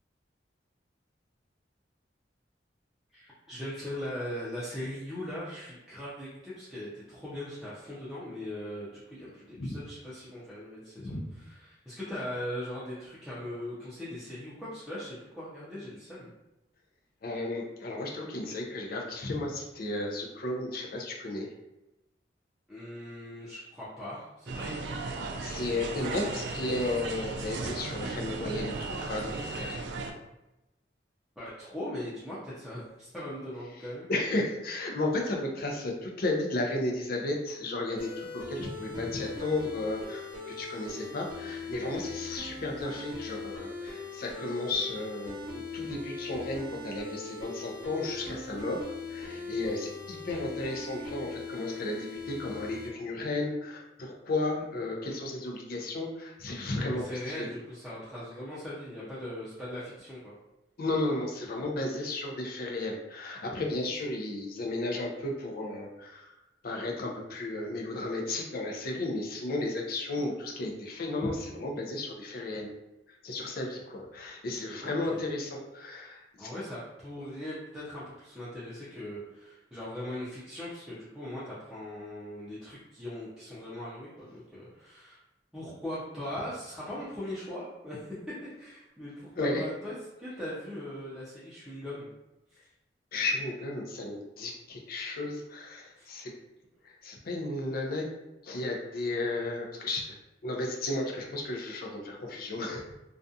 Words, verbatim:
Je viens de faire la, la série You là, je suis grave dégoûté parce qu'elle était trop bien, j'étais à fond dedans, mais euh, du coup il y a plus d'épisodes, je sais pas s'ils vont faire une nouvelle saison. Est-ce que t'as euh, genre des trucs à me conseiller, des séries ou quoi? Parce que là je sais plus quoi regarder, j'ai le seum. Euh, alors moi, je t'avoue qu'il y a une série que j'ai grave kiffé, moi, c'était euh, The Crown, je sais pas si tu connais. Hmm, je crois pas. Ça parle de quoi? C'est euh, en fait, c'est euh, basé sur la famille royale du Crown en Angleterre. Pas trop, mais dis-moi, peut-être ça, ça va me donner envie quand même. Mais en fait, ça retrace toute la vie de la reine Elisabeth. Genre, il y a des trucs auxquels tu pouvais pas t'y attendre, euh, que tu connaissais pas. Mais vraiment, c'est super bien fait. Genre, euh, ça commence euh, au tout début de son règne quand elle avait ses vingt-cinq ans jusqu'à sa mort. Et euh, c'est hyper intéressant de voir en fait comment est-ce qu'elle a débuté, comment elle est devenue reine, pourquoi, euh, quelles sont ses obligations. C'est Mais vraiment c'est réel, du stylé. coup ça retrace vraiment sa vie, y a pas de, c'est pas de la fiction quoi. Non, non, non, c'est vraiment basé sur des faits réels. Après, bien sûr, ils aménagent un peu pour euh, paraître un peu plus euh, mélodramatique dans la série, mais sinon, les actions, tout ce qui a été fait, non, non, c'est vraiment basé sur des faits réels. C'est sur sa vie, quoi. Et c'est vraiment Ok. intéressant. En vrai, ça pourrait peut-être un peu plus m'intéresser que genre vraiment une fiction, parce que du coup, au moins, t'apprends des trucs qui ont, qui sont vraiment arrivés, quoi. Donc, euh, pourquoi pas? Ce sera pas mon premier choix, mais pourquoi pas? Ouais, Toi, est-ce que t'as vu euh, la série Chewing Gum? Shogun, ça me dit quelque chose. C'est c'est pas une nana qui a des... euh, parce que je... Non, vas-y, dis-moi, parce que je pense que je, je suis en train de faire confusion.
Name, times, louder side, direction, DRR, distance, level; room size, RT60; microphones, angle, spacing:
voice 1, 3.1-16.3 22.7-24.7 25.6-25.8 31.4-34.1 56.9-60.3 74.8-75.2 76.4-85.2 85.5-88.2 88.6-92.1 92.5-92.6 96.0-96.1, left 1 dB, ahead, -11 dB, 0.5 m, -40 dB
voice 2, 17.2-21.5 25.1-29.8 34.1-45.4 45.7-57.5 60.8-66.3 66.6-72.7 73.2-76.5 89.4-89.6 93.1-96.3 96.8-98.0 98.4-100.2 100.4-102.8, left 2 dB, 55° left, 0 dB, 0.5 m, -34 dB
sound 1, 24.5-30.1, right 3 dB, 70° right, 0.3 m, -36 dB
sound 2, 38.0-52.9, left 3 dB, 50° right, 0.9 m, -40 dB
2.4 x 2.3 x 2.6 m, 0.97 s
head